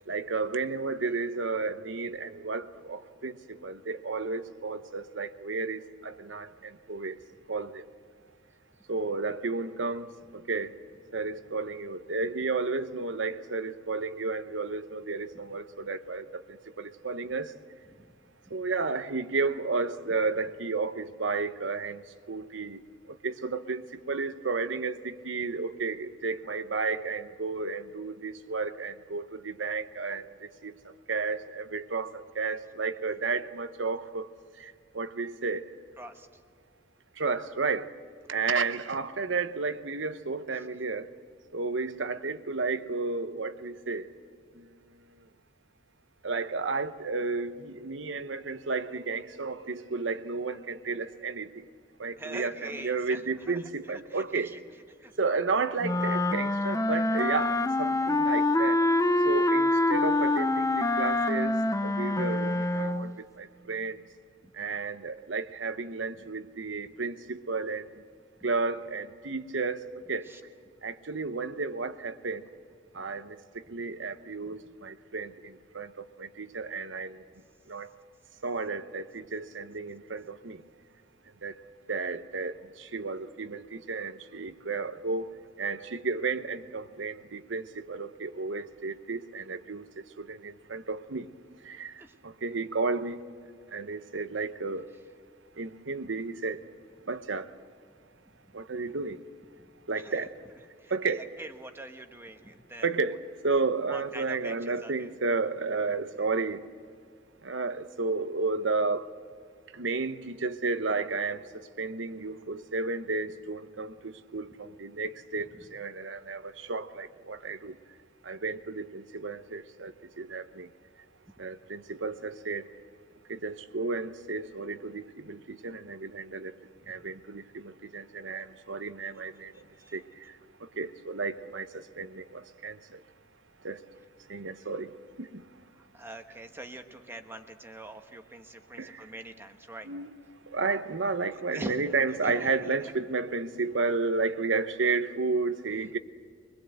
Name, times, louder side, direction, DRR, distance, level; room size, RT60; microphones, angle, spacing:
voice 1, 0.1-7.2 7.5-7.8 8.9-10.1 10.3-10.7 11.1-17.5 18.5-22.0 22.3-22.8 23.2-30.7 31.1-34.3 34.6-35.6 37.2-37.9 38.3-41.1 41.5-44.1 44.6-44.7 46.2-51.6 52.0-54.5 55.2-58.8 59.2-64.0 64.5-68.0 68.4-70.3 70.8-72.4 72.9-77.2 77.7-77.9 78.4-80.6 81.4-81.5 81.9-85.3 85.6-89.9 90.2-91.3 91.6-93.2 93.7-94.9 95.6-96.6 97.1-97.5 98.5-99.2 99.9-100.3 100.9-101.3 102.8-106.6 107.4-109.1 109.7-117.8 118.2-120.7 121.4-122.6 123.3-126.5 126.9-129.5 129.9-130.0 130.8-133.0 133.6-133.8 134.3-134.9 135.2-135.4 138.8-139.0 139.9-140.1 140.5-146.0, right 4 dB, 70° right, 11 dB, 0.9 m, -32 dB
voice 2, 36.0-36.3 40.6-40.7 52.2-54.6 55.0-55.2 70.2-70.4 74.5-74.6 92.0-92.1 98.8-99.0 99.6-99.7 99.9-100.2 100.8-102.9 103.9-105.1 126.8-126.9 129.5-130.0 135.7-139.9 141.5-142.9, right 1 dB, 10° right, 6 dB, 1.2 m, -44 dB
sound 1, 55.8-63.2, left 2 dB, 15° left, 0.6 m, -26 dB
24.0 x 21.0 x 7.8 m, 2.2 s
head